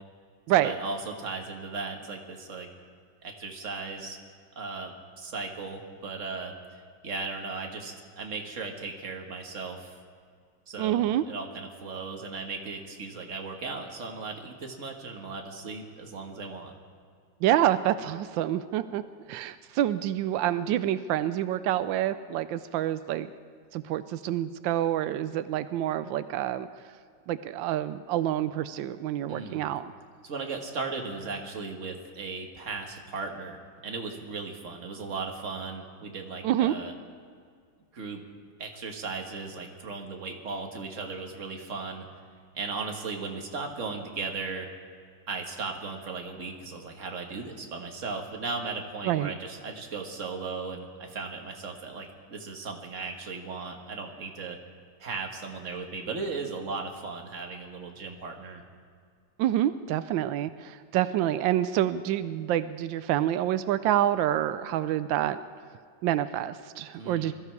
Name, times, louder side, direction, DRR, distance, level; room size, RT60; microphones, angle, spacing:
voice 1, 0.6-2.7 3.2-4.2 4.6-6.5 7.0-9.9 10.7-16.7 29.3-29.6 30.2-36.9 37.9-38.2 38.6-42.1 42.5-44.7 45.3-54.6 55.0-58.6 66.9-67.3, right 4 dB, 45° right, 2 dB, 1.9 m, -37 dB
voice 2, 10.8-11.2 17.4-19.0 19.3-23.3 23.7-26.7 27.3-29.9 36.4-36.7 49.1-49.3 59.4-65.4 66.0-67.3, right 12 dB, 90° right, 13 dB, 1.3 m, -27 dB
21.5 x 13.5 x 4.7 m, 2.2 s
omnidirectional pair, 2.0 m